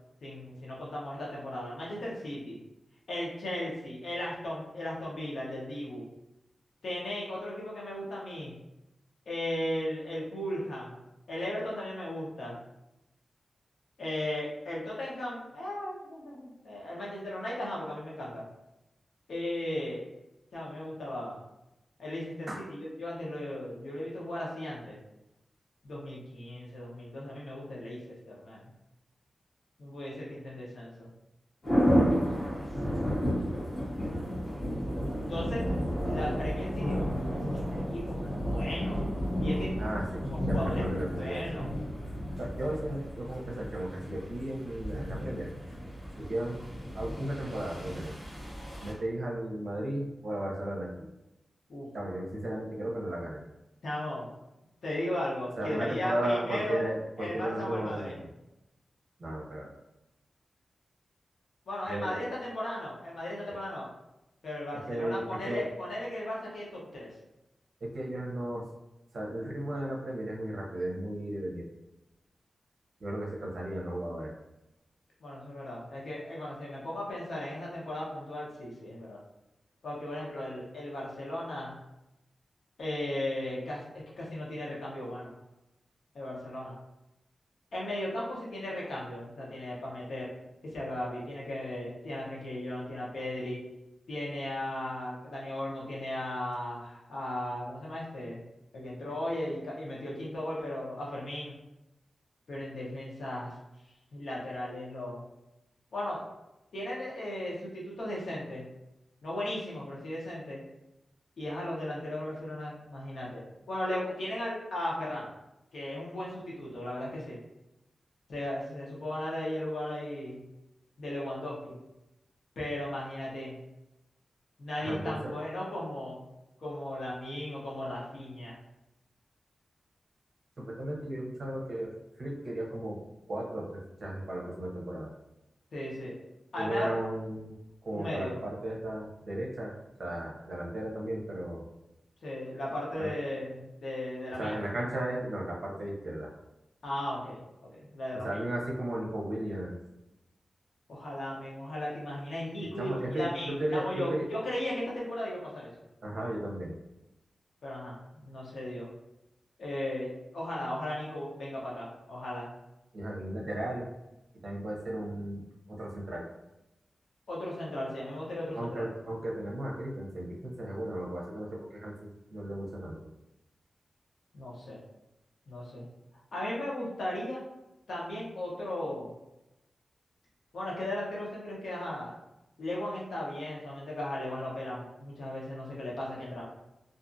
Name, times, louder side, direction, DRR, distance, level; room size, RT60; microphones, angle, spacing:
voice 1, 0.2-2.6 3.1-6.0 6.8-8.6 9.3-11.0 11.3-12.6 14.0-18.4 19.3-20.0 20.5-21.4 22.0-25.0 25.8-28.7 29.8-31.1 32.5-32.7 35.3-35.6 36.1-39.0 39.4-39.7 40.3-41.7 51.7-51.9 53.8-54.3 54.8-56.9 57.2-58.1 61.7-63.9 64.4-67.1 75.2-79.2 79.8-81.8 82.8-83.8 84.2-85.3 86.1-86.7 87.7-90.3 90.7-93.6 94.1-98.4 98.7-101.5 102.5-103.5 104.1-105.3 105.9-106.2 106.7-108.7 109.2-110.6 111.4-115.3 115.7-117.4 118.3-120.4 121.0-121.8 122.6-123.6 124.6-126.2 126.6-128.6 135.7-136.1 136.5-136.9 137.9-138.4 142.2-144.6 146.8-147.4 147.7-148.4 150.9-155.7 157.6-158.9 159.6-162.5 167.3-168.9 174.3-174.8 175.5-175.9 176.3-177.4 177.9-179.1 180.5-182.1 182.6-186.4, left 1 dB, 85° left, -5 dB, 0.8 m, -36 dB
sound 1, 31.6-48.9, equal, 40° left, 1.3 m, -32 dB
voice 2, 35.5-36.1 39.8-41.6 42.4-45.5 46.2-46.6 46.9-48.1 48.8-51.1 51.9-53.4 55.6-58.3 59.2-59.7 61.8-62.2 63.5-63.6 64.9-65.6 67.8-68.6 69.1-71.7 73.0-74.3 124.8-125.3 130.6-131.9 132.2-133.0 133.3-135.1 136.6-137.5 137.8-141.6 143.0-143.2 144.4-146.3 148.2-149.7 152.6-154.2 156.0-156.8 162.9-163.9 164.4-166.2 168.5-173.0, right 1 dB, 55° right, -2 dB, 0.6 m, -35 dB
2.5 x 2.4 x 2.5 m, 0.92 s
wide cardioid pair, 165°, 0 cm